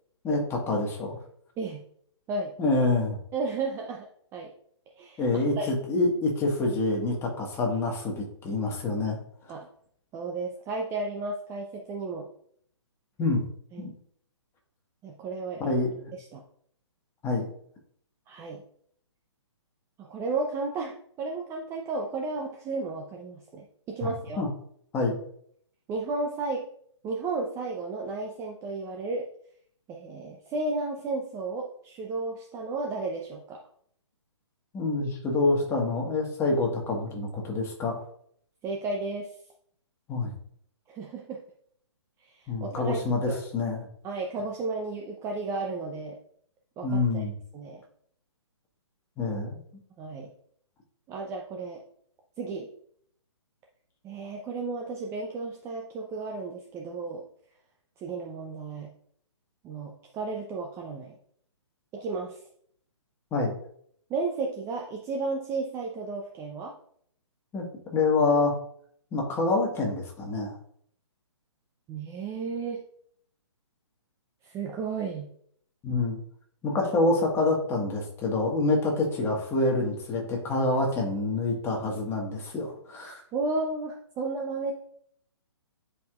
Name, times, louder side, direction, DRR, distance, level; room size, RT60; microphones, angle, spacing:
voice 1, 0.2-1.2 2.6-3.2 5.2-9.2 13.2-13.4 13.8-13.9 15.6-16.1 17.2-17.5 24.0-24.1 24.4-24.5 24.9-25.2 34.7-38.0 40.1-40.3 42.5-43.9 46.8-47.3 49.2-49.6 63.3-63.5 67.5-68.5 69.1-70.5 75.8-76.2 76.6-83.2, left 2 dB, 15° left, 0 dB, 1.5 m, -27 dB
voice 2, 3.3-4.1 4.3-4.5 4.9-5.7 9.5-9.7 10.1-12.3 13.7-13.9 15.0-15.7 16.3-16.4 18.3-18.6 20.0-24.4 25.9-26.6 27.0-29.3 29.9-33.6 38.6-39.3 40.9-41.4 42.2-43.4 44.0-46.2 46.8-47.2 47.5-47.8 50.0-50.3 51.1-51.8 52.4-52.7 54.0-57.2 58.0-58.9 59.6-61.2 61.9-62.4 64.1-66.7 71.9-72.8 74.4-75.3 83.3-84.7, right 3 dB, 15° right, 1 dB, 0.6 m, -33 dB
10.5 x 4.9 x 2.4 m, 0.66 s
hypercardioid pair, 135°, 15 cm